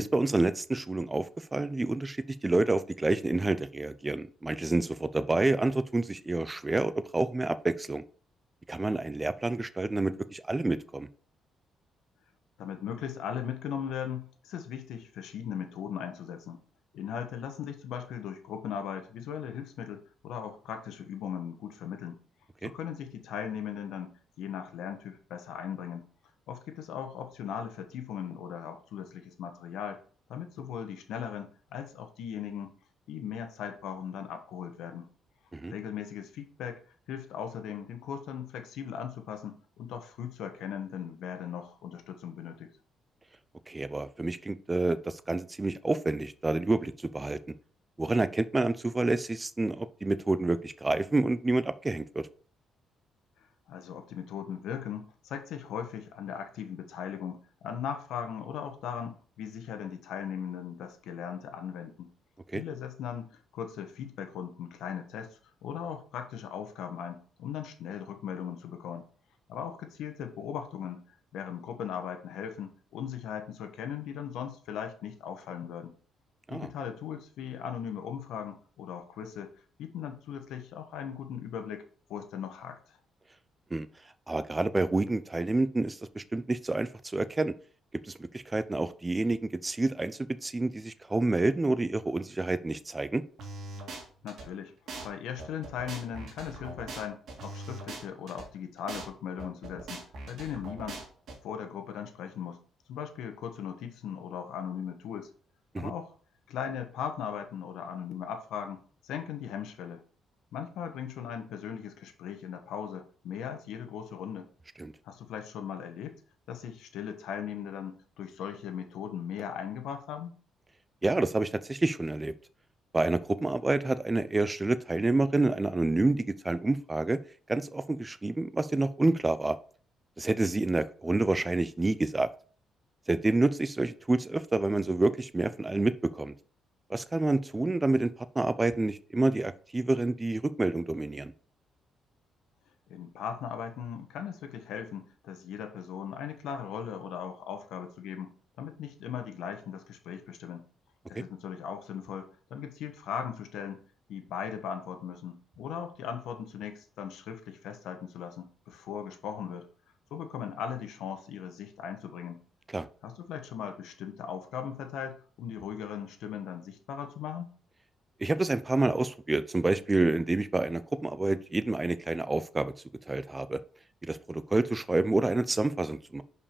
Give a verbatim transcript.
Ist bei unserer letzten Schulung aufgefallen, wie unterschiedlich die Leute auf die gleichen Inhalte reagieren. Manche sind sofort dabei, andere tun sich eher schwer oder brauchen mehr Abwechslung. Wie kann man einen Lehrplan gestalten, damit wirklich alle mitkommen? Damit möglichst alle mitgenommen werden, ist es wichtig, verschiedene Methoden einzusetzen. Inhalte lassen sich zum Beispiel durch Gruppenarbeit, visuelle Hilfsmittel oder auch praktische Übungen gut vermitteln. So Okay. können sich die Teilnehmenden dann je nach Lerntyp besser einbringen. Oft gibt es auch optionale Vertiefungen oder auch zusätzliches Material, damit sowohl die Schnelleren als auch diejenigen, die mehr Zeit brauchen, dann abgeholt werden. Mhm. Regelmäßiges Feedback hilft außerdem, den Kurs dann flexibel anzupassen und auch früh zu erkennen, denn wer denn noch Unterstützung benötigt. Okay, aber für mich klingt äh, das Ganze ziemlich aufwendig, da den Überblick zu behalten. Woran erkennt man am zuverlässigsten, ob die Methoden wirklich greifen und niemand abgehängt wird? Also ob die Methoden wirken, zeigt sich häufig an der aktiven Beteiligung, an Nachfragen oder auch daran, wie sicher denn die Teilnehmenden das Gelernte anwenden. Okay. Viele setzen dann kurze Feedbackrunden, kleine Tests oder auch praktische Aufgaben ein, um dann schnell Rückmeldungen zu bekommen. Aber auch gezielte Beobachtungen während Gruppenarbeiten helfen, Unsicherheiten zu erkennen, die dann sonst vielleicht nicht auffallen würden. Ah. Digitale Tools wie anonyme Umfragen oder auch Quizze bieten dann zusätzlich auch einen guten Überblick, wo es denn noch hakt. Hm. Aber gerade bei ruhigen Teilnehmenden ist das bestimmt nicht so einfach zu erkennen. Gibt es Möglichkeiten, auch diejenigen gezielt einzubeziehen, die sich kaum melden oder ihre Unsicherheit nicht zeigen? Natürlich. Bei eher stillen Teilnehmenden kann es hilfreich sein, auf schriftliche oder auch digitale Rückmeldungen zu setzen, bei denen niemand vor der Gruppe dann sprechen muss. Zum Beispiel kurze Notizen oder auch anonyme Tools. Aber Mhm. auch kleine Partnerarbeiten oder anonyme Abfragen senken die Hemmschwelle. Manchmal bringt schon ein persönliches Gespräch in der Pause mehr als jede große Runde. Stimmt. Hast du vielleicht schon mal erlebt, dass sich stille Teilnehmende dann durch solche Methoden mehr eingebracht haben? Ja, das habe ich tatsächlich schon erlebt. Bei einer Gruppenarbeit hat eine eher stille Teilnehmerin in einer anonymen digitalen Umfrage ganz offen geschrieben, was ihr noch unklar war. Das hätte sie in der Runde wahrscheinlich nie gesagt. Seitdem nutze ich solche Tools öfter, weil man so wirklich mehr von allen mitbekommt. Was kann man tun, damit in Partnerarbeiten nicht immer die Aktiveren die Rückmeldung dominieren? In Partnerarbeiten kann es wirklich helfen, dass jeder Person eine klare Rolle oder auch Aufgabe zu geben, damit nicht immer die gleichen das Gespräch bestimmen. Es ist Okay. natürlich auch sinnvoll, dann gezielt Fragen zu stellen, die beide beantworten müssen, oder auch die Antworten zunächst dann schriftlich festhalten zu lassen, bevor gesprochen wird. So bekommen alle die Chance, ihre Sicht einzubringen. Klar. Hast du vielleicht schon mal bestimmte Aufgaben verteilt, um die ruhigeren Stimmen dann sichtbarer zu machen? Ich habe das ein paar Mal ausprobiert, zum Beispiel indem ich bei einer Gruppenarbeit jedem eine kleine Aufgabe zugeteilt habe, wie das Protokoll zu schreiben oder eine Zusammenfassung zu machen.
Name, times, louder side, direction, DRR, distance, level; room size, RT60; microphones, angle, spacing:
voice 1, 0.0-8.0 8.7-11.1 22.6-22.7 35.5-35.7 43.7-47.4 48.0-52.3 62.5-62.6 76.5-76.7 83.7-83.9 84.3-87.5 88.0-93.2 105.7-105.9 114.8-114.9 121.0-122.3 122.9-127.2 127.5-129.6 130.2-132.3 133.1-136.3 136.9-141.3 162.7-162.9 168.2-172.7 173.1-173.6 174.0-176.2, right 2 dB, 20° right, 13 dB, 0.5 m, -28 dB
voice 2, 12.6-16.6 16.9-22.2 22.6-26.0 26.5-30.0 30.3-32.7 33.1-35.1 35.7-36.8 37.1-42.7 53.7-62.1 62.5-69.1 69.5-71.0 71.3-75.9 76.5-79.5 79.8-81.8 82.1-82.8 94.2-94.7 95.0-101.1 101.4-102.6 102.9-105.3 105.8-106.1 106.5-110.0 110.5-114.5 115.0-116.2 116.5-120.3 142.9-148.3 148.6-150.6 151.1-153.8 154.1-159.7 160.1-162.4 163.0-167.5, left 8 dB, 85° left, 6 dB, 1.2 m, -38 dB
sound 1, 93.4-94.5 94.9-95.1 95.4-98.5 98.9-99.1 99.4-101.4, right 3 dB, 65° right, 2.0 m, -41 dB
5.5 x 4.8 x 4.9 m, 0.43 s
cardioid pair, 90°, 0 cm